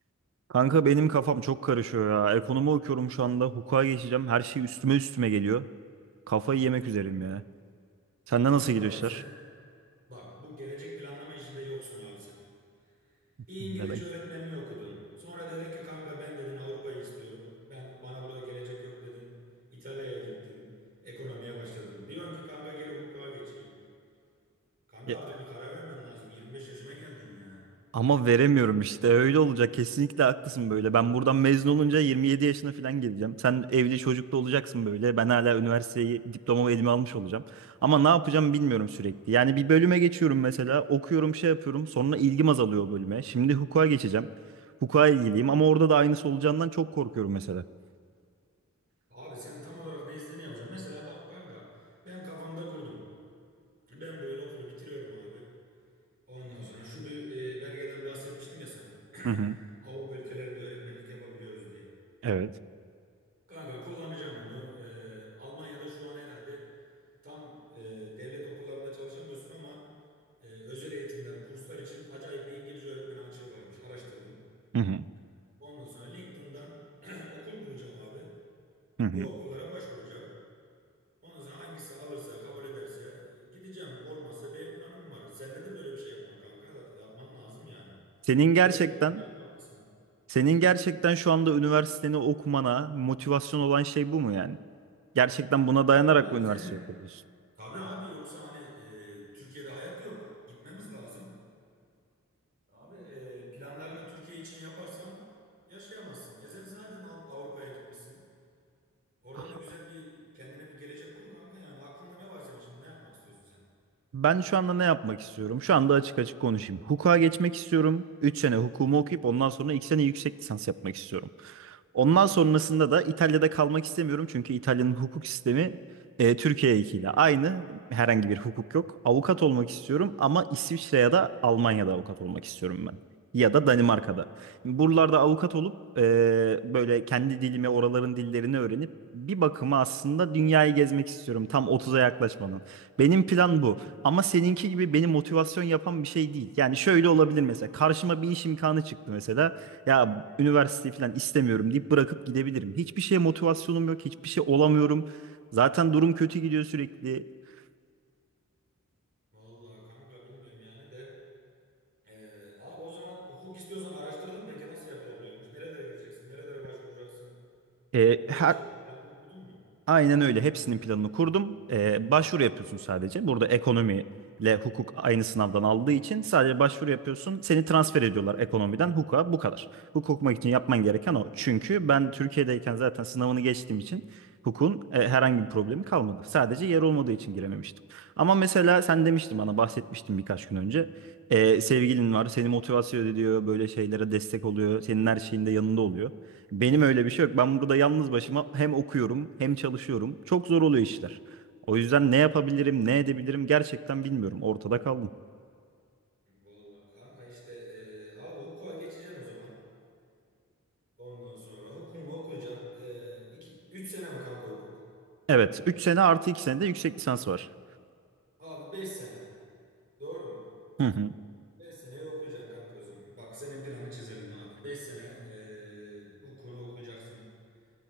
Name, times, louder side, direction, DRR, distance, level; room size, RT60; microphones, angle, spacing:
voice 1, 0.5-5.7 6.3-7.4 8.3-8.9 13.8-14.0 25.1-25.2 27.9-37.4 37.8-44.3 44.8-47.6 59.2-59.5 62.2-62.5 74.7-75.0 79.0-79.2 88.3-89.2 90.3-94.6 95.2-96.6 114.1-125.8 126.2-133.0 133.3-138.9 139.1-149.5 149.9-155.0 155.5-157.2 167.9-168.5 169.9-174.0 174.4-179.7 179.9-184.0 184.4-190.9 191.3-196.1 196.5-201.2 201.7-205.1 215.3-217.5 220.8-221.1, right 7 dB, 65° right, 18 dB, 0.3 m, -25 dB
voice 2, 8.4-9.4 10.1-12.4 13.5-19.4 19.7-20.7 21.0-23.8 24.9-27.7 49.1-53.0 53.9-55.5 56.3-59.5 59.8-61.9 63.5-66.6 67.2-69.9 70.4-74.4 75.6-78.3 79.1-80.3 81.2-88.0 88.5-90.0 95.7-96.8 97.6-101.3 102.7-105.2 105.7-108.2 109.2-113.6 159.3-161.2 162.0-167.4 168.1-169.6 206.3-209.6 211.0-214.8 218.4-219.3 220.0-220.5 221.6-227.3, equal, 40° right, -3 dB, 4.0 m, -43 dB
17.5 x 12.0 x 4.4 m, 2.3 s
head